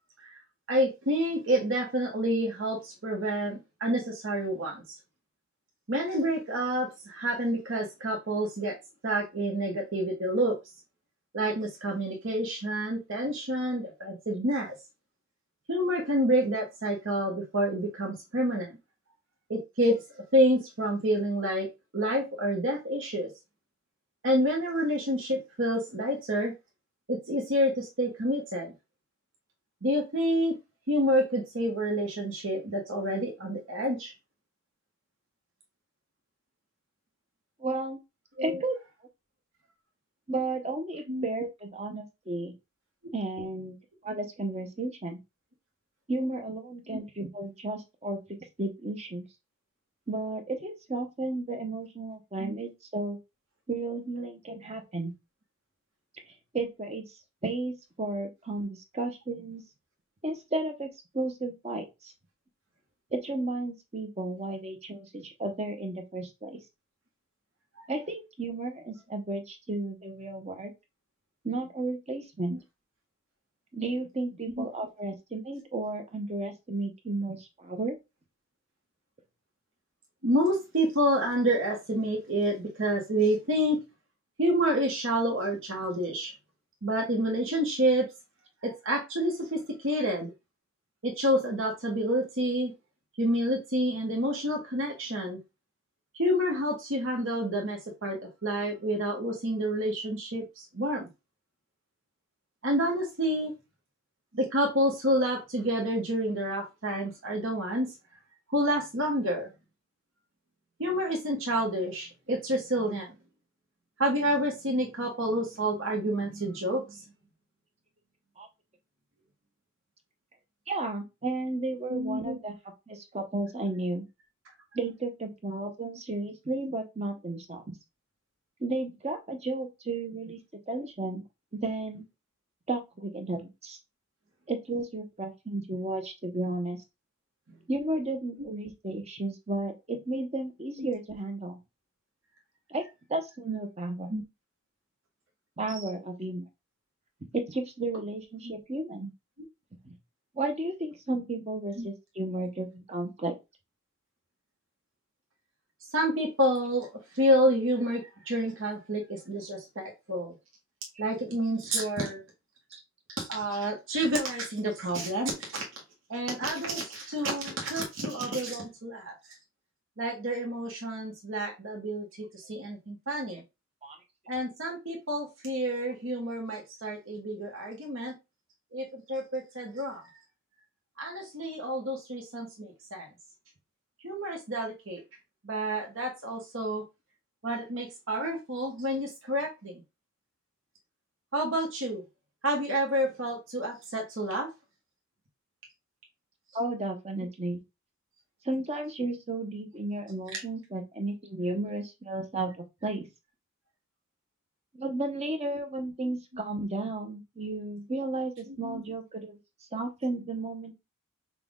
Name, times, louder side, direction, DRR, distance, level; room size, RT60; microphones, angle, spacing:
voice 1, 0.7-4.8 5.9-8.8 9.0-10.6 11.3-14.7 15.7-18.8 19.5-21.7 21.9-23.3 24.2-26.5 27.1-28.7 29.8-30.6 30.9-34.1 38.4-38.6 41.1-41.3 46.9-47.0 52.4-52.5 67.8-67.9 74.6-74.7 80.2-83.8 84.4-86.3 86.8-88.1 88.6-90.3 91.0-92.7 93.2-95.4 96.1-101.1 102.6-103.5 104.3-107.9 108.5-109.5 110.8-113.1 114.0-117.0 121.9-122.4 140.8-140.9 144.1-144.2 145.8-145.9 151.8-151.9 155.9-156.9 157.1-160.3 161.0-162.2 163.2-165.6 166.1-169.1 170.0-173.4 174.3-178.1 178.7-180.1 181.0-183.1 184.0-185.0 185.4-186.8 187.4-189.8 191.3-192.0 192.4-194.5 208.6-208.8, equal, 55° right, 0 dB, 1.2 m, -28 dB
voice 2, 37.6-38.0 38.4-38.7 40.3-42.5 43.1-43.8 44.0-45.2 46.1-49.2 50.1-53.2 53.7-55.1 56.5-57.2 57.4-59.6 60.2-60.9 61.1-62.1 63.1-66.6 67.9-70.7 71.4-72.6 73.7-78.0 118.4-118.5 120.7-122.5 122.9-124.0 124.7-127.6 128.6-130.4 130.7-131.2 131.5-132.1 132.7-133.8 134.5-136.8 137.7-141.6 142.7-142.8 143.1-144.1 145.6-146.5 147.3-149.1 149.8-149.9 150.3-153.3 162.7-162.8 173.8-174.0 196.5-197.6 198.4-203.0 204.7-209.4 209.7-210.7, right 2 dB, 30° right, 5 dB, 0.8 m, -33 dB
5.9 x 2.3 x 3.6 m, 0.24 s
head